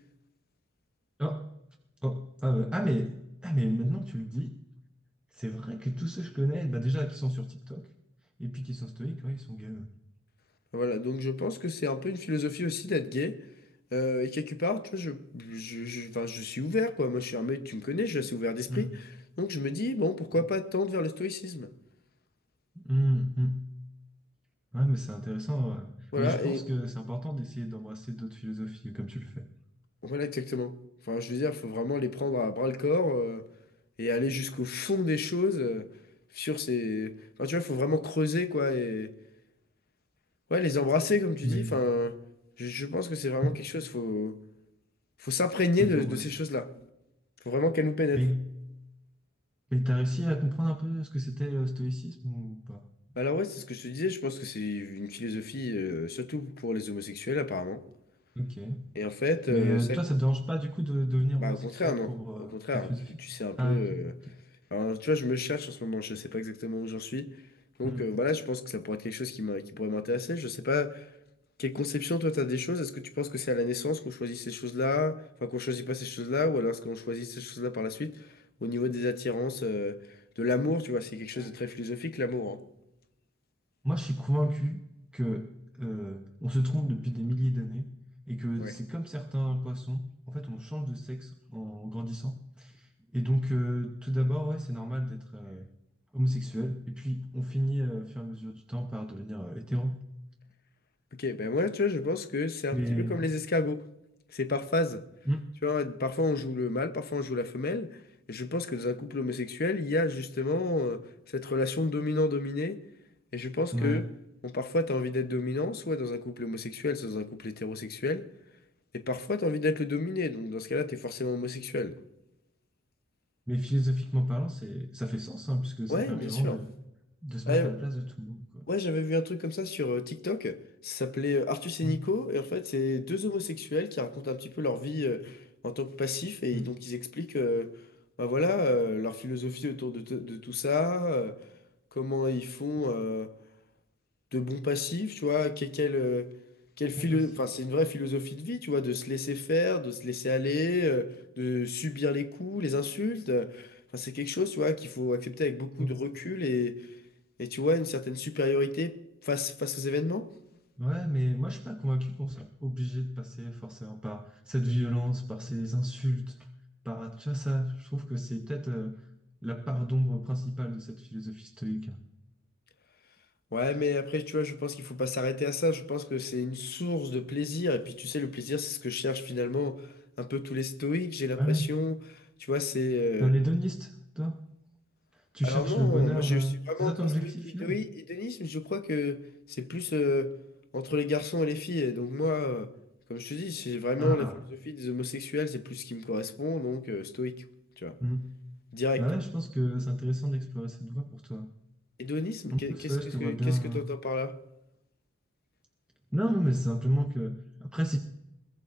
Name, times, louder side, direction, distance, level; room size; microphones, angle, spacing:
voice 1, 2.0-3.1 3.4-4.6 5.3-7.9 8.4-9.9 18.7-19.0 22.8-23.6 24.7-25.9 26.2-29.5 41.4-41.8 43.4-43.6 45.8-46.2 48.1-48.5 49.7-52.8 58.4-58.8 59.5-63.1 63.6-64.0 67.8-68.1 81.3-81.5 83.8-84.8 85.1-85.5 85.8-87.8 88.3-95.7 96.1-100.0 102.7-103.3 105.3-105.5 113.7-114.0 123.5-126.7 127.2-128.6 131.8-132.1 136.5-136.8 147.0-147.3 155.8-156.0 160.8-166.4 166.8-168.9 169.4-172.0 181.4-181.7 183.2-183.9 184.2-184.5 185.3-187.8 194.0-194.4 198.0-198.4 199.0-201.5 202.5-203.8 206.1-208.0, equal, 5° right, 0.8 m, -31 dB
voice 2, 10.7-13.4 13.9-18.9 19.4-21.7 26.1-26.6 30.0-30.8 31.1-33.5 34.0-35.9 36.3-39.1 40.5-42.2 42.6-44.4 45.2-46.7 47.5-48.2 53.2-57.8 59.0-60.0 61.4-62.1 62.4-62.9 63.3-64.1 64.7-67.3 67.8-71.0 71.6-78.2 78.6-80.0 80.4-82.6 88.6-88.7 101.1-103.8 104.3-105.0 105.6-108.0 108.3-111.0 111.3-112.8 113.3-114.1 114.4-118.3 118.9-122.0 125.9-126.6 127.5-127.7 128.7-137.7 138.2-141.4 142.0-143.3 144.3-146.3 146.8-156.9 157.4-159.0 159.2-160.3 173.5-179.8 180.2-181.9 182.5-183.3 185.4-187.3 187.6-189.2 189.5-190.3 190.7-192.7 193.1-194.2 194.7-197.4 197.8-198.0 198.7-199.0 202.0-204.4, left 3 dB, 50° left, 0.9 m, -30 dB
22.0 x 18.5 x 2.6 m
head